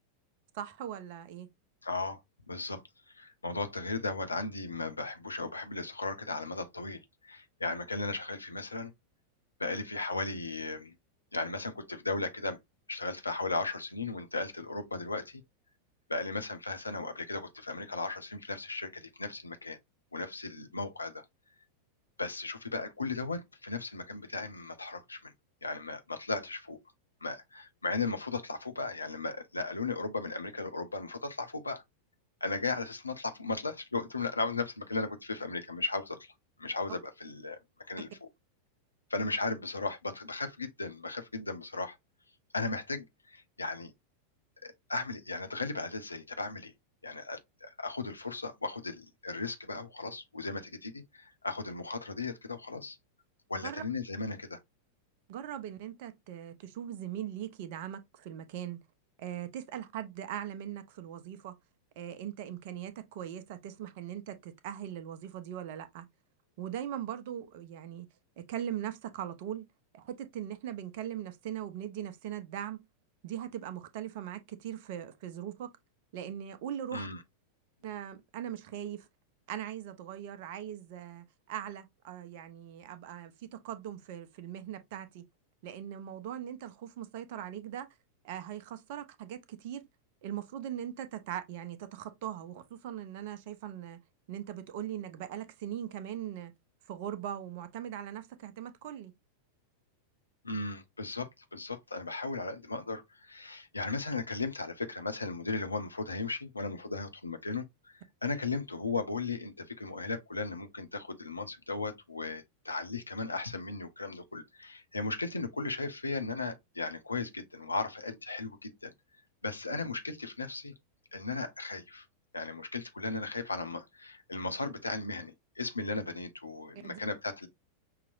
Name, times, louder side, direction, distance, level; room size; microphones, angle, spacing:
voice 1, 0.5-1.5 53.6-53.8 55.3-58.8 59.2-61.5 62.0-66.0 66.6-68.1 68.4-69.7 69.9-72.8 73.2-75.7 76.1-77.1 77.8-79.1 79.5-85.2 85.6-87.9 88.2-89.8 90.2-94.0 94.3-96.5 96.9-99.1 126.8-127.0, right 10 dB, 50° right, 0.7 m, -40 dB
voice 2, 1.8-2.2 2.5-8.9 9.6-10.9 11.3-12.6 12.9-15.4 16.1-19.8 20.1-21.2 22.2-25.3 25.6-26.8 27.2-31.8 32.4-36.3 36.6-37.6 37.9-38.3 39.1-42.0 42.5-43.9 44.6-46.7 47.0-53.0 53.5-54.6 76.9-77.2 100.4-118.9 119.4-120.7 121.1-122.0 122.3-127.5, left 3 dB, 80° left, 0.7 m, -36 dB
5.8 x 2.9 x 2.5 m
figure-of-eight pair, 90°, 0 cm